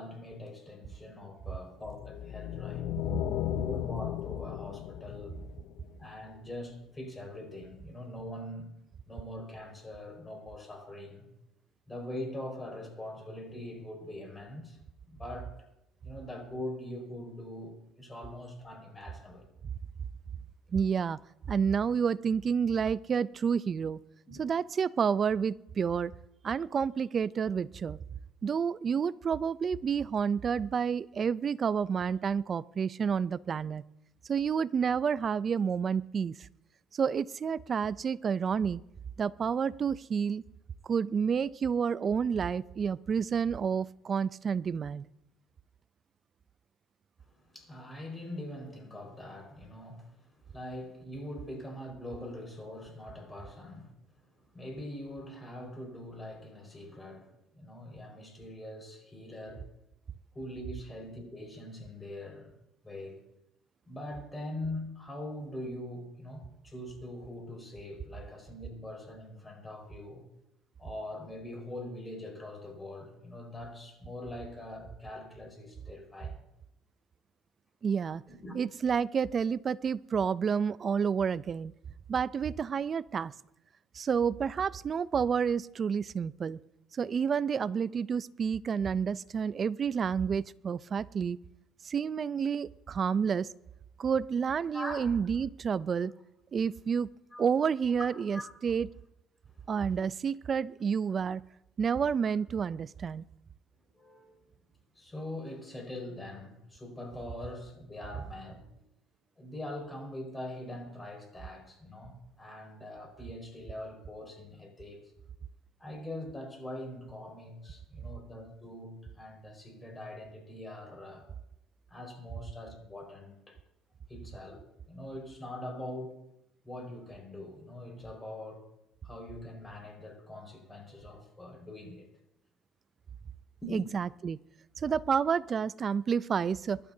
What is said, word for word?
ultimate extension of uh, perfect health, right? Walk to a hospital and just fix everything. You know, no one, no more cancer, no more suffering. The weight of a responsibility it would be immense, but you know the good you could do is almost unimaginable. Yeah, and now you are thinking like a true hero. So that's your power with pure, uncomplicated Witcher. Though you would probably be haunted by every government and corporation on the planet. So you would never have a moment peace. So it's a tragic irony. The power to heal could make your own life a prison of constant demand. I didn't even think of that, you know. Like you would become a global resource, not a person. Maybe you would have to do like in a secret, you know, a mysterious healer who leaves healthy patients in their way. But then how do you, you know, choose to who to save, like a single person in front of you or maybe a whole village across the world? You know, that's more like a calculus is terrifying. Yeah, it's like a telepathy problem all over again, but with a higher task. So perhaps no power is truly simple. So even the ability to speak and understand every language perfectly, seemingly harmless, could land you in deep trouble if you overhear a state and a secret you were never meant to understand. So it's settled then. Superpowers, they are myth. They all come with a hidden price tags, you know, and a PhD level course in ethics. I guess that's why in comics, you know, the suit and the secret identity are uh, as most as important itself. You know, it's not about what you can do. You know, it's about how you can manage the consequences of uh, doing it. Exactly. So the power just amplifies uh,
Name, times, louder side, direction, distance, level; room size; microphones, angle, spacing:
voice 1, 0.0-2.9 3.5-5.3 6.0-8.7 9.1-11.3 11.9-14.8 15.0-15.7 16.0-19.5 24.3-24.4 47.4-59.6 60.3-62.5 62.8-63.2 63.9-70.2 70.8-76.4 78.3-78.6 94.7-95.2 97.3-97.4 98.1-98.5 99.6-99.7 103.9-104.4 104.9-108.9 109.4-115.0 115.8-121.3 121.9-123.6 124.1-124.6 124.9-126.1 126.6-128.6 129.0-132.1 133.6-133.8, left 1 dB, 15° left, 4.9 m, -43 dB
sound 1, 1.8-6.3, left 12 dB, 75° left, 0.6 m, -35 dB
voice 2, 20.7-21.2 21.5-24.0 24.4-26.1 26.4-28.0 28.4-33.8 34.3-36.3 36.9-38.8 39.2-40.4 40.9-45.0 77.8-78.2 78.5-81.7 82.1-83.3 83.9-86.6 87.0-91.4 91.8-93.5 94.0-96.1 96.5-97.1 97.4-98.9 99.7-101.4 101.8-103.2 133.7-134.4 134.8-136.8, right 6 dB, 40° right, 0.4 m, -29 dB
24.0 x 12.0 x 2.7 m
cardioid pair, 95°, 0 cm